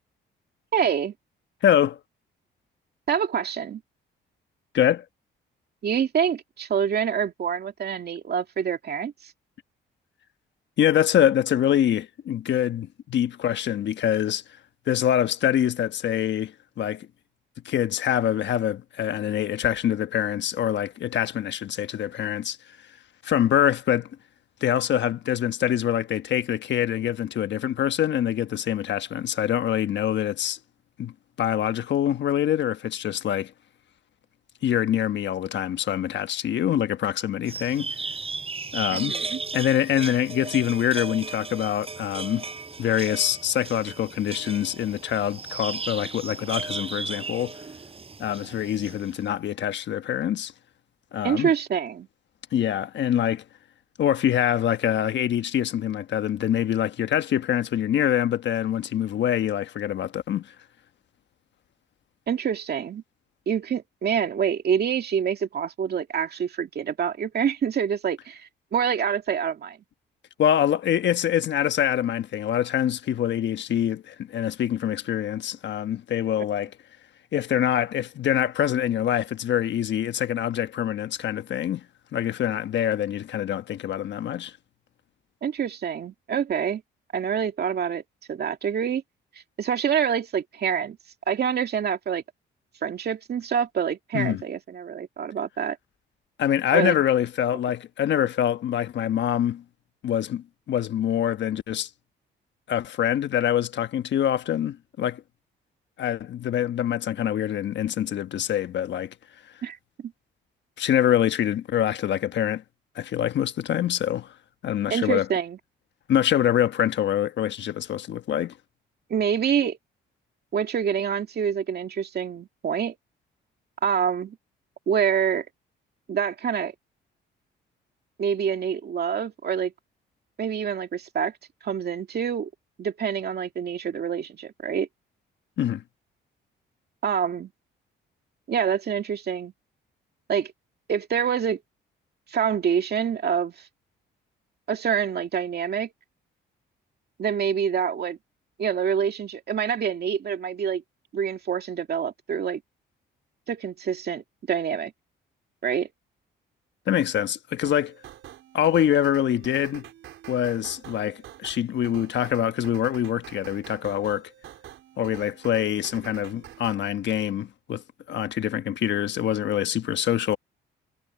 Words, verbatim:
Hey, Hello. I have a question. Go ahead. Do you think children are born with an innate love for their parents? Yeah, that's a that's a really good deep question because there's a lot of studies that say like the kids have a have a an innate attraction to their parents or like attachment, I should say, to their parents from birth, but they also have there's been studies where like they take the kid and give them to a different person and they get the same attachment. So I don't really know that it's biological related or if it's just like you're near me all the time, so I'm attached to you, like a proximity thing. Um, hmm and then it, and then it gets even weirder when you talk about um, various psychological conditions in the child called like like with autism, for example. Um, it's very easy for them to not be attached to their parents. Um, Interesting. yeah, and like, or if you have like a like A D H D or something like that, then, then maybe like you're attached to your parents when you're near them, but then once you move away, you like forget about them. Interesting. You can, man, wait, A D H D makes it possible to like actually forget about your parents or just like more like out of sight, out of mind. Well, a lo- it- it's it's an out of sight, out of mind thing. A lot of times, people with A D H D, and and I'm speaking from experience, um, they will like, if they're not if they're not present in your life, it's very easy. It's like an object permanence kind of thing. Like if they're not there, then you kind of don't think about them that much. Interesting. Okay. I never really thought about it to that degree, especially when it relates to like parents. I can understand that for like friendships and stuff, but like parents, I guess I never really thought about that. I mean, I've Or never like, really felt like I never felt like my mom was was more than just a friend that I was talking to often. Like I, that that might sound kind of weird and insensitive to say, but like she never really treated or acted like a parent, I feel like most of the time. So I'm not sure what a I'm interesting. not sure what a real parental re relationship is supposed to look like. Maybe what you're getting onto is like an interesting point, um, where that kind of maybe innate love or like maybe even like respect comes into depending on like the nature of the relationship, right? Hmm. Um, yeah, that's an interesting like if there was a foundation of a certain like dynamic, then maybe that would, you know, the relationship, it might not be innate, but it might be like reinforced and developed through like the consistent dynamic, right? That makes sense because like all we ever really did was like she we, we would talk about because we work we work together. We talk about work or we like play some kind of online game with on two different computers. It wasn't really super social.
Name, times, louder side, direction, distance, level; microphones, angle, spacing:
voice 1, 0.7-1.1 3.1-3.8 5.8-9.3 38.9-39.4 51.2-52.1 62.3-63.0 63.5-69.8 85.4-86.8 87.1-88.0 88.3-89.0 89.6-91.0 91.3-92.2 92.8-95.8 96.7-96.9 109.6-109.8 114.9-115.6 119.1-119.8 120.5-123.0 123.8-124.4 124.9-125.4 126.1-126.7 128.2-129.7 130.4-131.3 131.6-132.5 132.8-134.9 137.0-137.5 138.5-139.5 140.3-140.5 140.9-141.6 142.3-143.5 144.7-145.9 147.2-148.2 148.6-150.8 151.1-152.6 153.5-154.9 155.6-155.9, right 8 dB, 55° right, 2.3 m, -26 dB
voice 2, 1.6-2.0 4.7-5.0 10.8-14.4 14.9-17.1 17.6-22.6 23.2-24.1 24.6-30.6 31.0-31.1 31.4-33.5 34.6-37.9 38.7-39.1 39.5-42.4 42.8-47.5 48.2-50.5 51.1-51.5 52.5-53.4 54.0-60.5 70.4-76.7 77.3-81.9 82.1-84.5 94.1-94.4 96.4-99.6 100.0-101.9 102.7-105.2 106.0-109.1 110.8-112.6 112.9-114.3 114.6-115.3 116.1-118.6 135.6-135.8 156.9-158.0 158.5-159.8 160.3-164.3 165.0-170.4, left 10 dB, 65° left, 1.2 m, -25 dB
sound 1, 37.5-49.2, right 4 dB, 30° right, 5.5 m, -35 dB
sound 2, 157.6-166.8, right 11 dB, 80° right, 3.8 m, -46 dB
cardioid pair, 90°, 20 cm